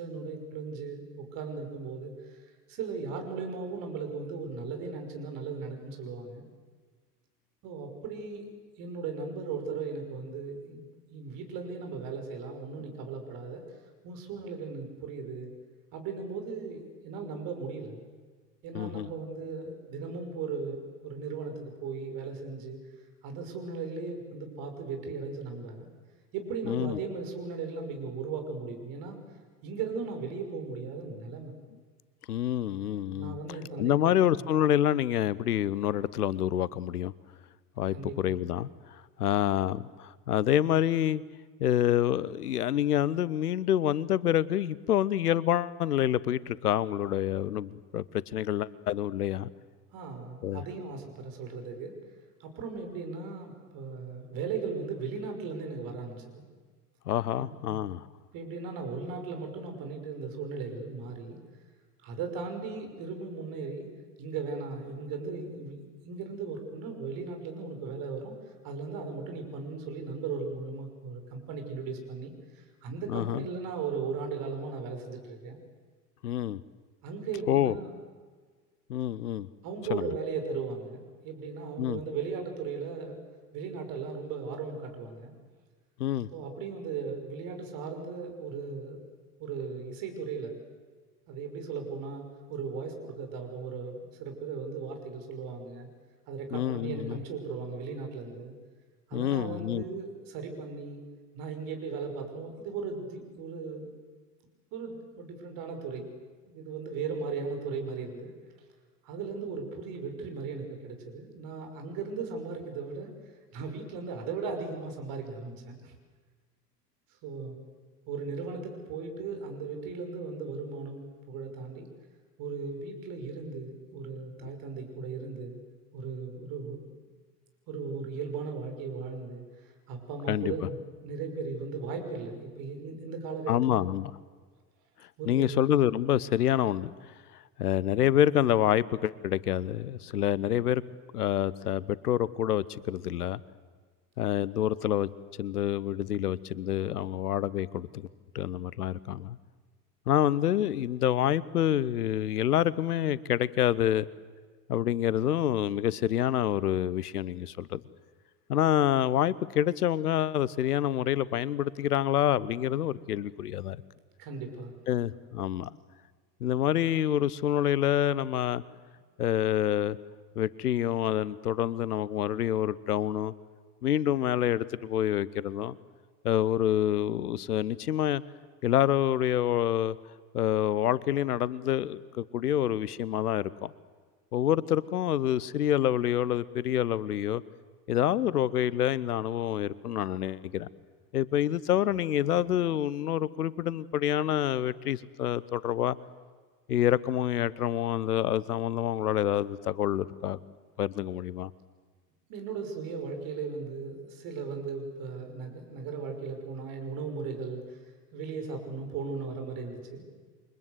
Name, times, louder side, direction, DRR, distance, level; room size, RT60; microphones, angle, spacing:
voice 1, 0.0-2.4 2.7-6.4 7.6-8.5 8.8-13.6 14.0-15.5 15.9-18.0 18.6-22.8 23.2-25.9 26.3-29.2 29.6-31.5 33.1-34.1 34.4-34.5 37.9-38.4 49.9-51.9 52.4-56.4 57.4-57.8 58.3-61.4 62.0-63.9 64.2-68.3 68.6-75.6 77.0-78.0 79.6-83.2 83.5-85.3 86.3-89.0 89.4-90.5 91.3-95.9 96.3-98.5 99.1-101.0 101.3-103.9 104.7-106.1 106.4-108.3 109.0-113.1 113.5-115.9 117.2-117.5 118.1-121.9 122.4-125.6 125.9-126.9 127.7-133.8 135.2-135.7 164.2-164.9 202.3-207.8 208.1-210.0, right 5 dB, 45° right, 5 dB, 6.0 m, -37 dB
voice 2, 18.7-19.1 26.7-27.0 32.3-33.4 33.8-37.1 37.8-38.7 39.2-41.2 41.6-48.0 48.3-49.5 50.4-50.6 57.1-58.1 73.1-73.4 76.2-76.6 77.5-77.8 78.9-79.5 79.9-80.1 81.8-82.0 86.0-86.3 96.5-97.2 99.1-99.8 130.3-130.5 133.5-134.1 135.3-136.9 137.6-140.8 141.1-143.4 144.2-145.1 145.4-148.1 148.3-149.4 150.1-154.1 154.7-157.8 158.5-163.8 164.9-165.8 166.4-168.6 169.2-170.0 170.3-173.3 173.8-175.8 176.2-178.2 178.6-180.0 180.3-183.7 184.3-187.4 187.9-190.7 191.1-196.0 196.7-200.4 200.8-201.5, left 11 dB, 70° left, 20 dB, 1.0 m, -27 dB
28.5 x 24.5 x 8.2 m, 1.5 s
figure-of-eight pair, 85°, 49 cm